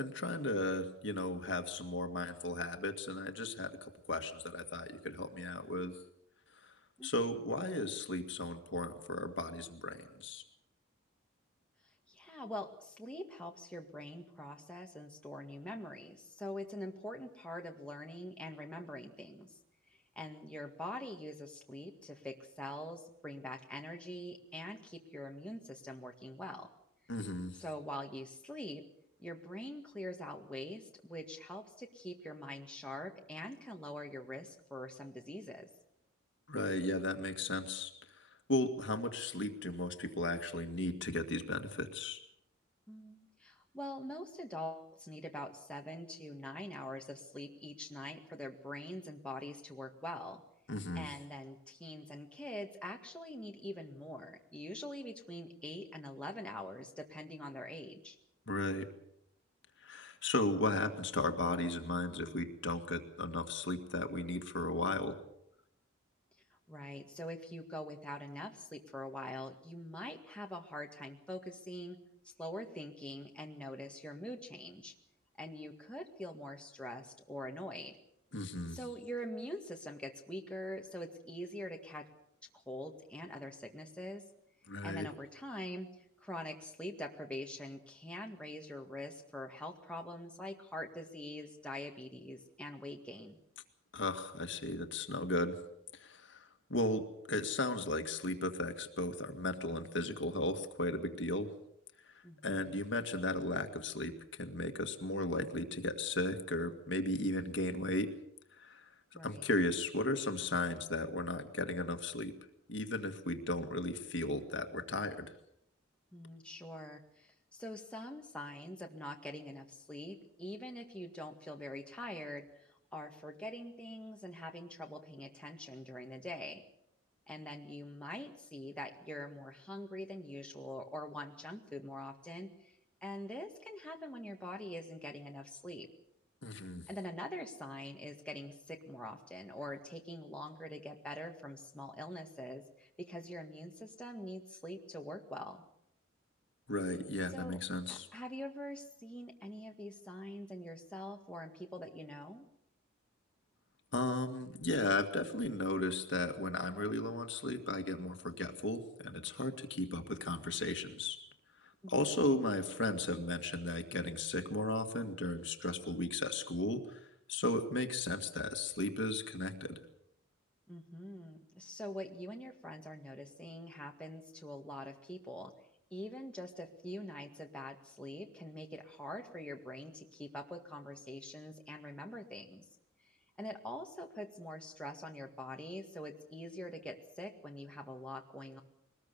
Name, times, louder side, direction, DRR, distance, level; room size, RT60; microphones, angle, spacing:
voice 1, 0.0-3.7 4.1-6.0 7.0-10.4 27.1-27.5 36.5-37.9 38.5-42.2 50.7-51.1 58.5-58.9 59.8-65.2 78.3-78.8 84.7-85.1 93.9-95.6 95.9-101.5 102.4-104.1 104.4-108.1 108.6-108.9 109.2-112.3 112.7-115.3 136.4-136.8 146.7-148.1 153.9-161.2 161.9-167.0 167.3-169.8, left 2 dB, 60° left, 6 dB, 2.0 m, -35 dB
voice 2, 12.1-19.5 19.9-26.7 27.5-28.8 29.2-35.7 42.9-50.4 50.9-58.2 66.7-72.0 72.4-74.9 75.4-78.0 78.7-82.1 82.5-84.2 84.8-85.9 86.2-93.4 102.2-102.8 109.1-109.5 116.1-126.6 127.3-132.7 133.0-135.9 136.9-145.6 147.3-147.6 147.9-152.5 161.8-162.3 170.7-175.5 175.9-182.6 183.4-188.6, left 1 dB, 5° left, 1 dB, 1.9 m, -45 dB
22.0 x 20.0 x 6.8 m, 0.76 s
head